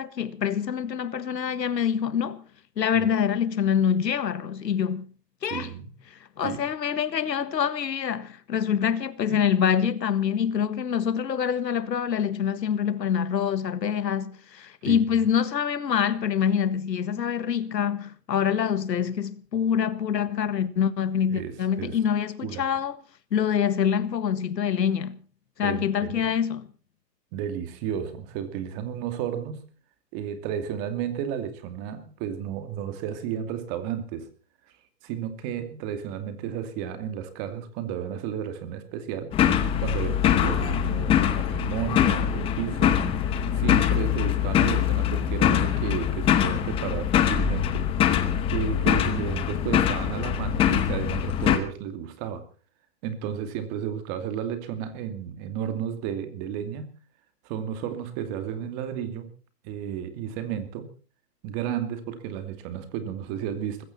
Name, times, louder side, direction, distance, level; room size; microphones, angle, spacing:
voice 1, 0.0-2.5 2.8-5.1 5.4-5.7 6.1-23.0 23.3-25.2 25.6-26.7, left 8 dB, 85° left, 1.7 m, -25 dB
voice 2, 5.4-5.9 6.4-6.6 9.3-9.4 14.8-15.1 21.4-21.5 21.8-21.9 22.4-22.7 25.6-26.3 27.3-29.6 30.1-34.3 35.0-39.3 39.8-47.9 48.5-52.4 53.0-56.9 57.4-59.3 59.6-60.9 61.4-63.8, right 9 dB, 25° right, 2.5 m, -32 dB
sound 1, 39.3-51.6, left 10 dB, 10° left, 0.9 m, -23 dB
21.0 x 15.5 x 4.2 m
hypercardioid pair, 155°, 49 cm